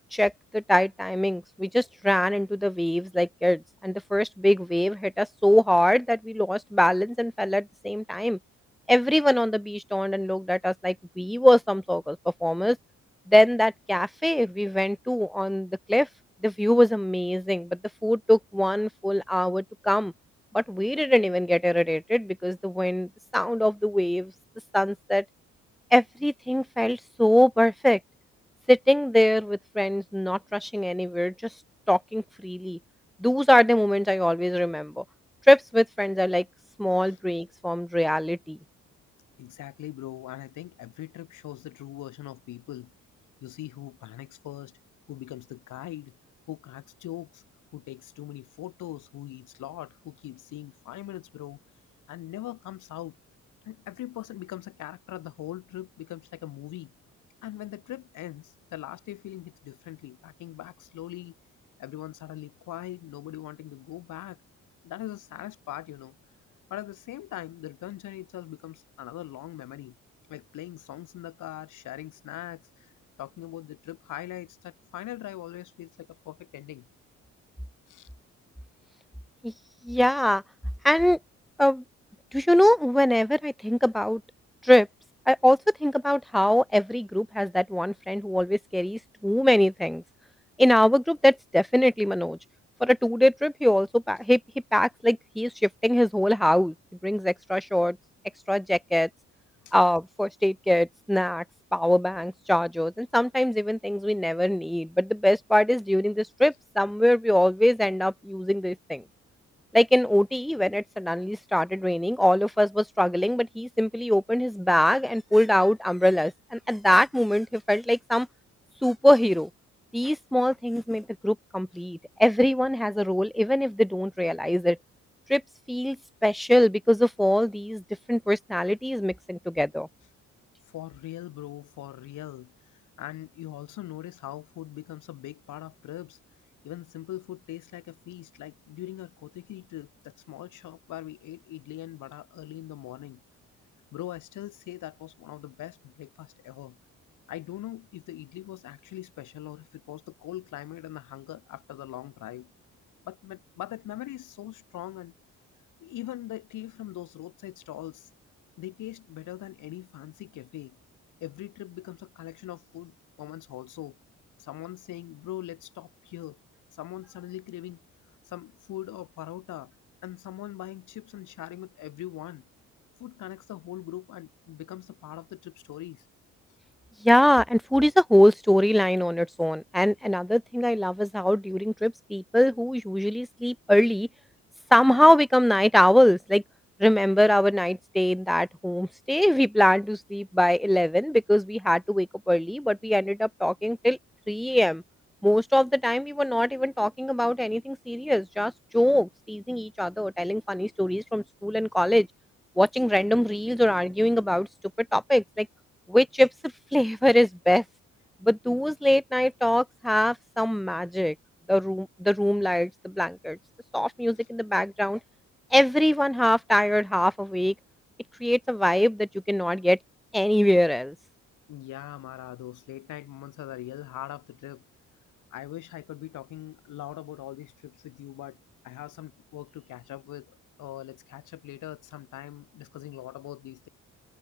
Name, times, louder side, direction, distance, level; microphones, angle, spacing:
voice 1, 0.1-8.4 8.9-12.8 13.3-16.1 16.4-20.1 20.5-24.3 24.7-25.2 25.9-28.0 28.7-31.3 31.9-32.8 33.2-35.0 35.5-36.4 36.8-38.6 79.4-79.5 79.8-80.4 80.8-81.2 81.6-81.8 82.3-84.2 84.6-84.9 85.3-90.0 90.6-92.4 92.8-94.4 94.7-96.7 97.0-98.0 98.5-99.1 99.7-101.4 101.7-109.0 109.7-118.3 118.8-119.5 119.9-124.8 125.3-125.4 125.7-126.0 126.2-127.8 128.1-129.9 177.0-184.1 184.7-186.4 186.8-194.0 194.3-194.8 195.2-202.1 202.6-204.5 204.8-205.5 205.9-206.3 206.7-207.6 208.2-211.1 211.5-213.4 213.7-215.0 215.5-217.5 218.2-219.8 220.1-220.9, left 1 dB, ahead, 0.7 m, -23 dB
voice 2, 39.4-42.9 43.4-44.7 45.1-46.2 46.5-47.4 47.7-51.6 52.1-53.2 53.6-56.9 57.4-61.3 61.8-64.4 64.8-66.1 66.7-69.9 70.3-72.9 73.2-76.9 77.9-78.1 99.7-99.8 130.7-136.2 136.6-143.2 143.9-146.8 147.3-152.5 153.1-155.1 155.8-158.1 158.6-160.7 161.2-164.0 164.4-166.4 166.7-167.8 168.3-169.7 170.0-172.5 173.0-176.1 221.5-224.6 225.3-228.4 228.6-233.7, left 14 dB, 85° left, 6.1 m, -41 dB
cardioid pair, 90°, 30 cm